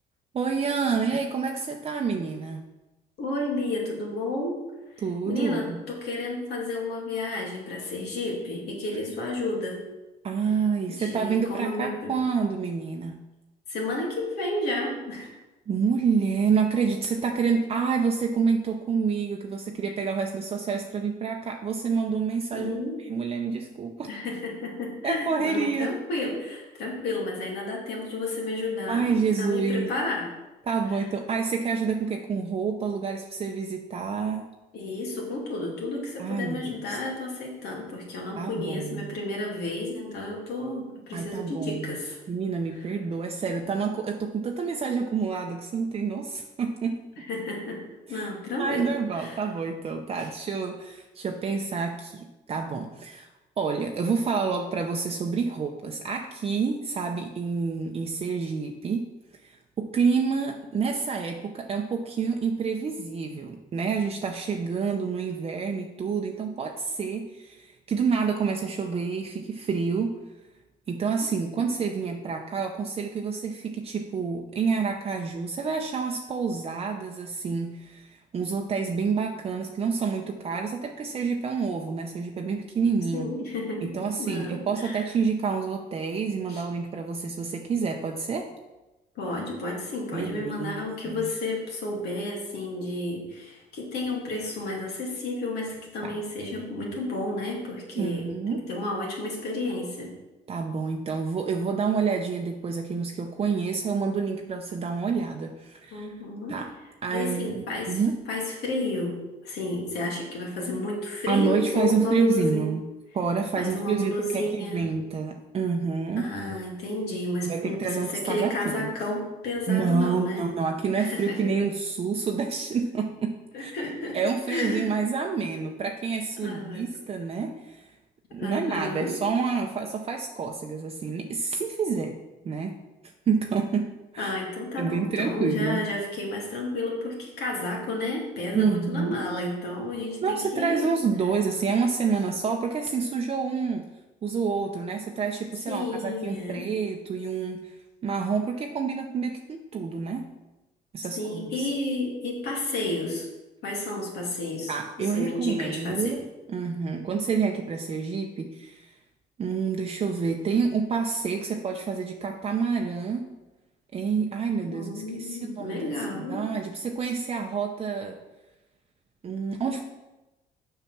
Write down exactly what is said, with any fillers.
Oi, Ana, e aí, como é que você tá, menina? Oi, Bia, tudo bom? Tudo? Menina, tô querendo fazer uma viagem para Sergipe e queria sua ajuda Ai, você tá de vindo pra cá como quando, menina? semana que vem já. Mulher, não acredito, você tá querendo. Ai, você comentou comigo que você queria pegar o resto das suas férias pra vir pra cá. Você mandou mensagem, eu vi, Sim. mulher, me desculpa. É Não, correria. tranquilo, tranquilo, mas ainda dá tempo de você me Ai, ajudar a me Jesus. preparar. Tá bom, então. Ai, você quer ajuda com o quê? Com roupa, lugares pra você visitar? E isso com tudo, tudo que você Ai, puder me meu Deus. ajudar, eu tô aceitando, porque eu não Tá conheço, bom. minha primeira vez, então eu tô, eu Ai, tá preciso de bom. dicas. Menina, me perdoa, é sério, tá numa co- eu tô com tanta mensagem acumulada que você não tem noção. Não, Ai, tranquilo. normal, tá bom, então, tá, deixa eu, deixa eu pensar aqui, tá bom. Olha, eu vou falar logo pra você sobre roupas. Aqui, sabe, em, em Sergipe, o clima nessa época é um pouquinho imprevisível, né? A gente tá chegando no inverno e tudo, então pode ser que do nada comece a chover e fique frio. Então, assim, quando você vier pra cá, eu aconselho que você fique, tipo, em Aracaju. Você vai achar umas pousadas, assim, uns hotéis bem bacanas, que não são muito caros, até porque Sergipe é um ovo, né? Sergipe é bem pequenininho. Sim. Então, assim, eu Não. posso até te indicar uns hotéis e mandar o link pra você se você quiser, pode ser? Pode, pode sim, pode me mandar o que Beleza. você souber, assim, de que tenha um preço mais acessível, mas que também Tá. seja muito bom, né? Porque tem que ter Uhum. uma ótima experiência. Tá bom, então vou- eu vou dar uma olhadinha depois aqui nos que eu conheço, eu mando o link pra você dar uma olhada. Uhum. Tá. E assim, Aí, faz, uhum. faz frio. Assim, você acha que vai fazer muito À noite frio faz ou um uma blusinha? friozinho. Fora faz um Faz uma friozinho porque aqui blusinha. venta. Uhum. Ah, entendi, Você vai mas ter que não trazer precisa um ser aquele casaquinho. casacão pesado, não, Não, não, né? não. Aqui não é frio que nem o sul, sudeste, não. É um friozinho mais ameno. Para quem é Ah, sulista, né? Não é nada. É só aham. uma, fa- só faz cócegas assim. Se fizer, né? Então, Ah, então é tá bom. bem Então já, tranquilo. já fiquei mais tranquilo porque casaco, né, pesa muito na Uhum. mala. Então a gente Não, tem você traz que. uns dois, assim, é uma semana só, porque assim, sujou um, usa o outro, né? Você traz, tipo, sei lá, um Sim, casaquinho é. preto e um marrom, porque combina meio que com tudo, né? Essas Sim. cores. E, e passeios? Quais são os passeios Tá, que eu você me indica de fazer? recomendo, uhum, quando você vier aqui para Sergipe, hum, deixa eu ver, tem um passeio que você pode fazer de catamarã em, ai meu Deus, eu esqueci o Hum, nome da legal. cidade, para você conhecer a rota, hum, onde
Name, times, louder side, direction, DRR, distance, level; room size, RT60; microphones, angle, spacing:
voice 1, 0.3-2.6 5.0-5.8 8.9-9.0 10.2-13.2 15.7-22.8 23.1-24.1 25.0-25.9 28.9-29.9 30.7-34.5 36.2-37.0 38.4-39.1 41.1-41.9 42.3-47.1 48.1-48.3 48.6-53.3 53.6-59.1 59.4-70.2 70.9-83.3 83.8-88.5 90.1-91.3 96.0-96.2 98.0-98.6 100.5-106.1 106.5-106.7 107.0-108.2 111.3-112.8 113.1-116.3 117.4-118.9 119.7-123.7 124.1-127.9 128.3-132.2 132.4-132.8 133.3-134.3 134.8-135.9 138.5-139.2 140.2-143.9 144.2-147.7 148.0-150.3 150.9-151.7 154.7-156.2 156.5-158.9 159.4-163.3 163.9-165.9 166.2-168.2 169.2-169.8, right 5 dB, 35° right, 3 dB, 0.7 m, -28 dB
voice 2, 3.2-4.6 4.9-9.8 10.9-12.1 13.7-15.4 22.5-23.0 24.1-30.3 30.9-31.0 34.7-42.2 42.7-42.9 47.3-47.8 48.1-48.8 49.1-49.4 71.6-71.7 83.1-83.9 84.2-85.1 86.5-86.6 89.1-100.1 105.9-106.6 107.1-108.0 108.3-109.2 109.4-112.7 113.5-114.9 116.2-120.4 121.0-121.5 123.5-124.2 124.5-124.9 126.4-126.8 128.4-129.1 134.2-140.9 145.7-146.7 151.2-153.3 153.6-154.7 155.1-156.1 164.6-166.4, left 2 dB, 75° left, -2 dB, 2.7 m, -31 dB
7.0 x 5.8 x 5.9 m, 1.0 s
cardioid pair, 110°, 17 cm